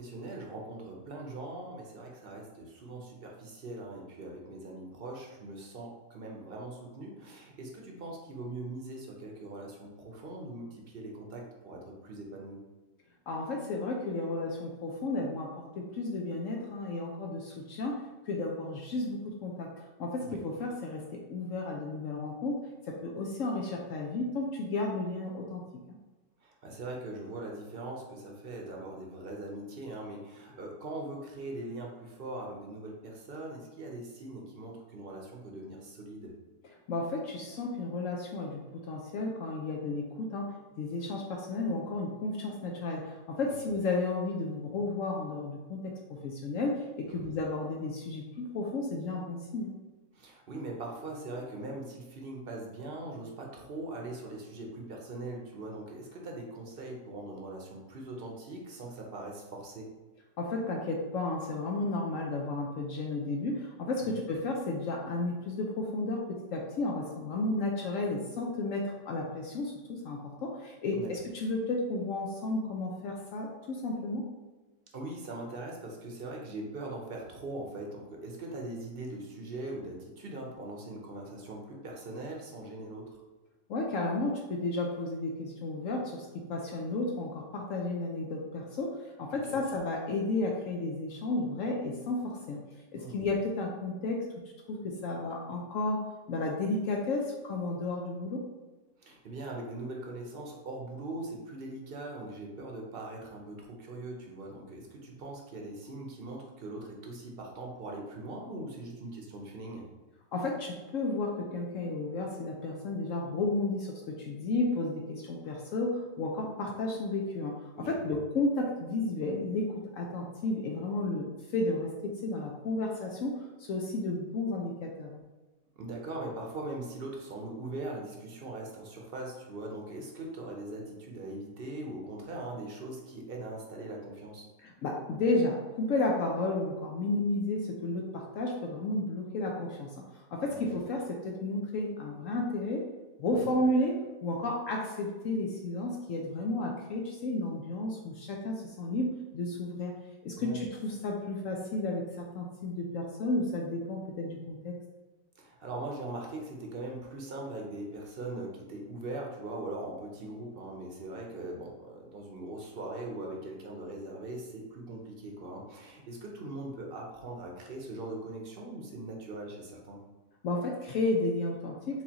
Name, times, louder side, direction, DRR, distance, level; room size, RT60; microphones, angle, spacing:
voice 1, 0.0-12.6 20.2-20.4 26.4-36.3 43.4-43.6 47.1-47.3 50.1-59.9 64.0-64.2 70.9-71.1 74.9-83.2 89.3-89.7 93.0-93.2 99.0-109.9 117.8-118.1 125.8-134.4 140.4-140.7 143.3-143.5 150.4-150.6 155.4-170.0, right 2 dB, 45° right, 0 dB, 0.9 m, -41 dB
voice 2, 13.3-19.7 20.0-22.5 22.9-25.6 25.9-26.0 36.9-40.5 40.8-45.9 46.2-49.7 60.4-66.2 66.5-74.2 83.7-92.6 92.9-94.3 94.7-96.0 96.3-98.4 110.3-125.2 134.6-139.9 140.3-142.8 143.2-143.9 144.2-149.9 150.2-154.8 170.4-172.0, left 2 dB, 65° left, 0 dB, 0.9 m, -33 dB
4.6 x 3.9 x 2.9 m, 1.2 s
omnidirectional pair, 1.6 m